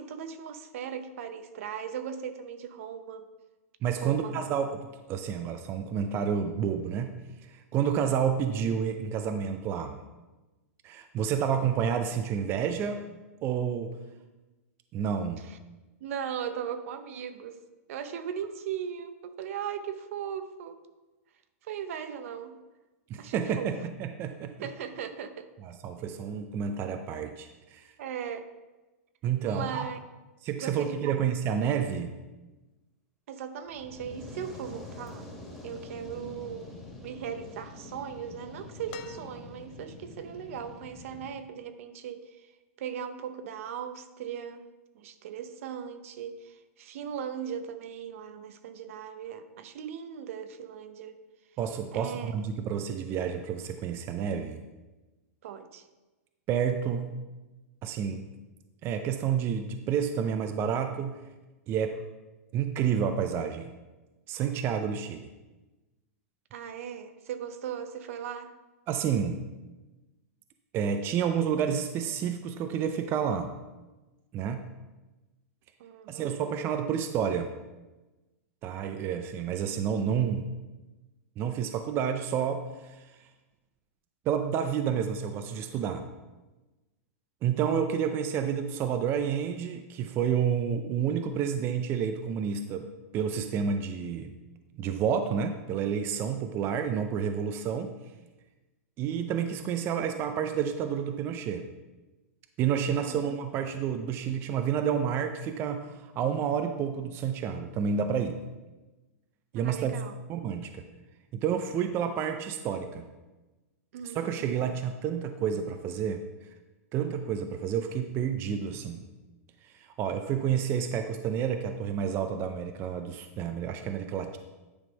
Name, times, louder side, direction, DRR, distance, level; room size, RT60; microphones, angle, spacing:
voice 1, 0.0-3.2 4.0-4.3 7.9-8.2 15.4-15.6 16.0-17.6 17.9-20.8 21.6-22.6 23.2-23.7 24.6-25.5 28.0-28.5 29.4-30.0 30.6-31.2 33.3-35.3 35.6-36.7 37.0-42.2 42.8-44.6 44.9-51.1 51.9-52.3 55.4-55.8 66.5-68.5 75.8-76.3 103.0-103.3 109.5-110.1 113.9-114.5, right 8 dB, 65° right, 9 dB, 0.7 m, -38 dB
voice 2, 3.8-7.2 7.4-10.0 10.8-13.1 13.4-13.9 14.9-15.4 23.1-24.7 25.6-27.9 29.2-29.9 30.4-32.1 51.6-54.6 56.5-57.1 57.8-58.2 58.8-61.2 61.7-62.0 62.5-63.7 64.3-65.3 68.9-69.4 70.7-73.5 74.3-74.7 76.1-77.5 78.6-80.5 81.4-83.0 84.3-86.1 87.4-92.9 93.1-94.3 94.8-97.9 99.0-101.7 102.6-108.4 109.5-110.0 110.3-110.8 111.3-113.1 114.0-116.2 116.9-119.0 119.6-124.4, right 7 dB, 30° right, 7 dB, 0.4 m, -30 dB
Fire, 33.7-41.3, left 2 dB, ahead, 1.9 m, -45 dB
sound 1, 38.9-39.9 41.4-41.5, left 10 dB, 55° left, 0.6 m, -48 dB
9.9 x 3.7 x 5.1 m, 1.1 s
hypercardioid pair, 135°, 8 cm